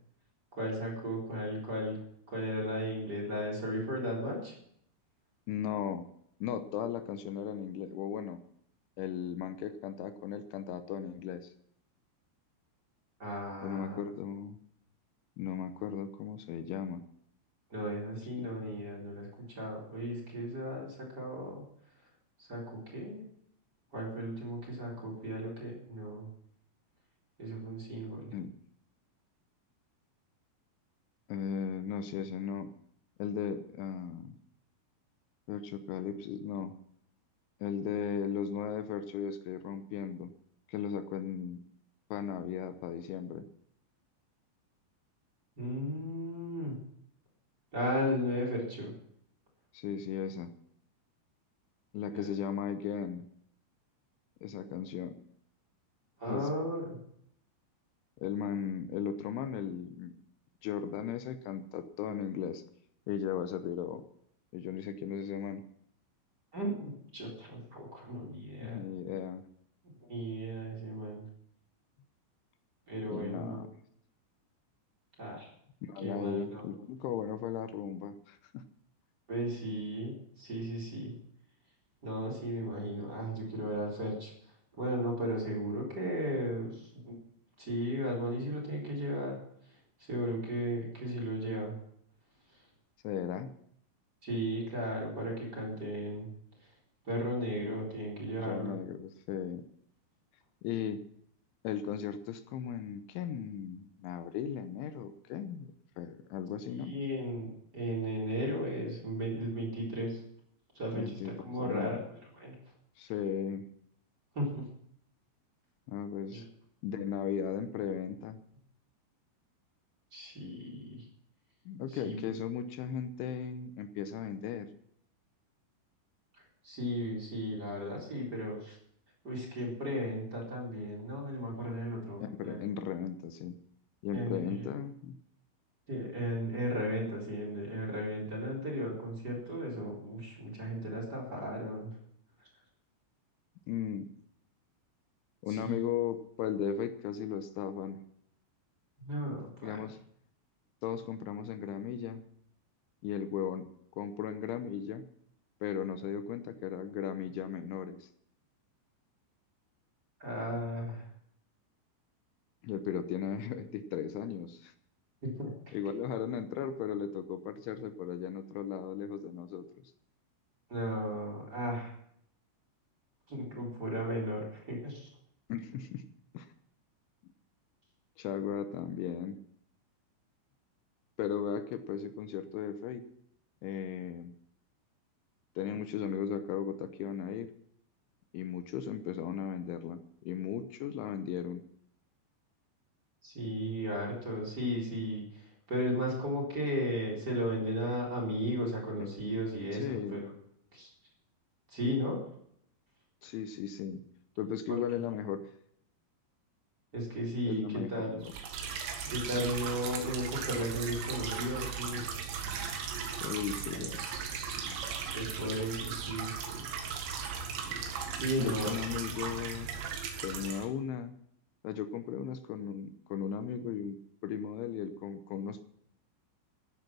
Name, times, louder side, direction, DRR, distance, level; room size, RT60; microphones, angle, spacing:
voice 1, 0.5-2.0 2.3-4.5 13.2-14.0 17.7-21.6 22.5-23.2 23.9-26.3 27.4-28.3 45.6-46.7 47.7-48.9 52.1-52.3 56.2-57.0 66.5-68.8 70.1-71.2 72.9-73.6 75.2-75.5 76.0-76.6 79.3-81.1 82.0-84.3 84.7-87.1 87.6-89.4 90.1-91.7 94.2-96.3 97.0-98.8 106.8-110.2 110.7-112.0 112.4-112.5 114.3-114.6 116.3-116.4 120.1-121.0 121.9-122.2 126.6-128.8 129.2-132.6 134.1-134.5 135.9-141.9 145.5-145.8 149.0-149.8 160.2-161.0 165.2-165.8 170.7-171.9 173.3-175.1 193.2-200.3 200.7-200.9 201.7-202.2 206.9-208.2 209.1-212.0 213.7-213.9 215.1-216.3 218.1-218.8, equal, 20° right, -1 dB, 4.2 m, -35 dB
voice 2, 5.5-6.0 6.4-8.4 9.0-11.5 13.6-14.6 15.4-17.1 18.4-18.8 28.3-28.5 31.3-32.7 33.2-34.4 35.5-36.7 37.6-40.3 40.7-41.6 42.1-43.5 49.7-50.5 51.9-53.3 54.4-55.2 56.3-56.5 58.2-60.1 60.6-62.6 63.1-64.0 64.5-65.6 68.6-69.4 73.1-73.7 75.8-78.7 93.0-93.5 98.3-99.7 100.6-101.0 101.6-106.9 110.9-112.0 113.0-113.6 115.9-116.4 116.8-118.4 121.7-124.7 132.2-133.5 134.0-135.2 143.7-144.1 145.4-148.0 149.6-150.0 150.8-152.2 153.0-153.7 154.0-155.1 155.6-158.1 162.6-164.7 165.7-169.7 175.5-176.1 176.3-176.5 178.2-179.4 181.2-183.0 183.6-184.3 185.6-187.5 188.3-191.6 199.0-199.1 199.8-200.2 203.2-204.0 204.4-205.5 207.5-208.3 213.2-214.0 218.4-219.7 220.2-221.2 221.6-225.7, left 8 dB, 80° left, 10 dB, 3.2 m, -36 dB
sound 1, 208.2-220.7, right 6 dB, 70° right, 4.0 m, -37 dB
15.0 x 10.0 x 6.1 m, 0.68 s
omnidirectional pair, 5.5 m